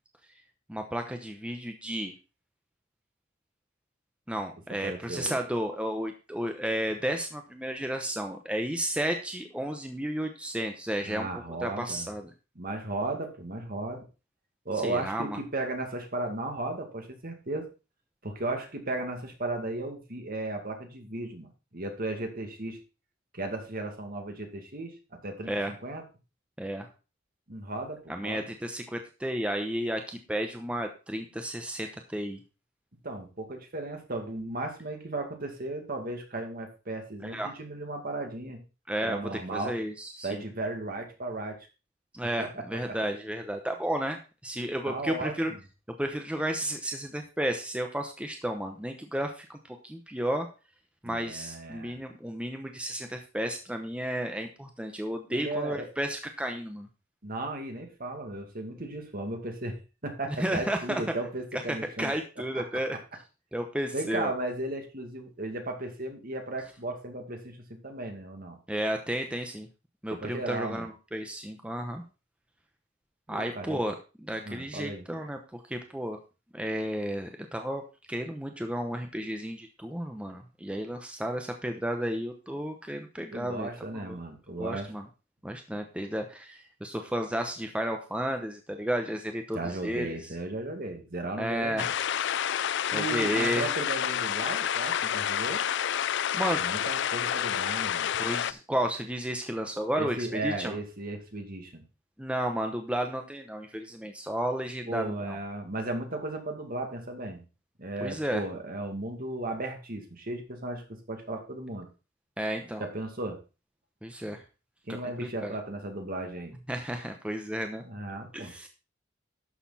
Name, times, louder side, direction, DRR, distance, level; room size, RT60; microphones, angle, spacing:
voice 1, 0.7-2.1 4.3-11.3 11.6-12.3 14.8-15.4 25.5-25.7 26.6-26.9 28.1-32.4 37.2-37.5 38.9-40.4 42.1-45.5 46.0-50.5 51.0-56.9 60.4-61.0 61.7-63.0 63.5-64.3 68.7-69.7 70.0-72.0 73.3-76.2 76.5-77.8 78.1-84.2 84.6-85.1 85.4-90.2 91.4-91.9 92.9-93.7 96.3-96.6 98.1-100.8 102.2-105.4 108.0-108.4 112.4-112.8 114.0-114.4 114.9-115.5 116.7-117.8 118.3-118.7, equal, 5° right, 4 dB, 0.9 m, -32 dB
voice 2, 4.8-5.4 11.0-12.1 12.6-14.1 14.7-17.7 18.2-22.8 23.3-25.0 25.2-26.0 27.5-28.5 33.0-38.6 39.0-39.7 40.2-41.6 42.4-43.0 44.9-45.6 51.0-52.0 55.3-55.9 57.2-62.1 62.5-63.0 63.9-68.6 70.1-70.9 73.3-73.8 74.4-75.1 83.3-84.9 89.5-91.9 92.9-95.6 96.6-98.1 100.0-101.8 104.9-107.5 107.8-111.9 112.8-113.4 114.9-116.5 117.8-118.5, right 2 dB, 50° right, 4 dB, 2.3 m, -35 dB
sound 1, 91.8-98.5, left 9 dB, 60° left, 0.4 m, -29 dB
11.5 x 6.8 x 4.2 m, 0.31 s
head